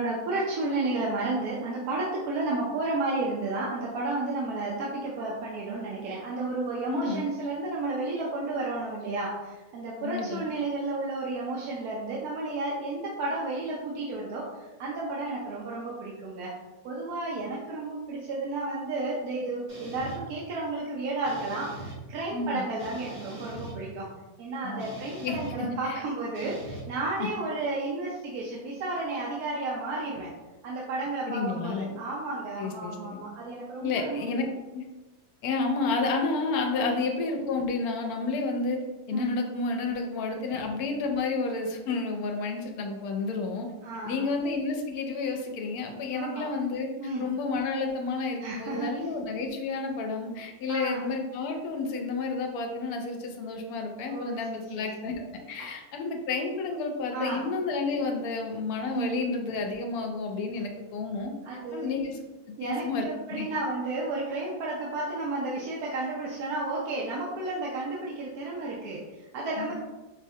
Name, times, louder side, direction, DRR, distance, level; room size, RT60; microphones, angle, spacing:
voice 1, 0.0-16.5 16.8-24.1 24.4-30.3 30.6-34.4 36.8-37.0 39.1-39.3 40.5-40.6 43.8-44.3 46.1-46.5 47.0-47.3 48.4-48.9 50.7-51.0 54.1-54.9 57.1-57.4 58.9-59.1 61.4-61.9 62.6-69.7, right 2 dB, 80° right, -4 dB, 1.1 m, -32 dB
voice 2, 6.9-7.2 10.0-10.5 22.3-22.6 24.6-24.8 25.2-26.0 27.2-27.3 31.3-31.9 32.6-33.2 33.8-34.4 34.7-34.8 35.4-38.8 39.1-43.7 44.0-61.3 61.7-62.2 62.6-63.0 63.3-63.5 69.6-69.7, left 4 dB, 80° left, 2 dB, 1.1 m, -30 dB
sound 1, 19.7-20.2 21.2-22.0 22.8-23.7 24.8-25.5 26.3-26.8, right 2 dB, 65° right, 1.8 m, -42 dB
4.6 x 2.1 x 2.7 m, 1.2 s
omnidirectional pair, 1.6 m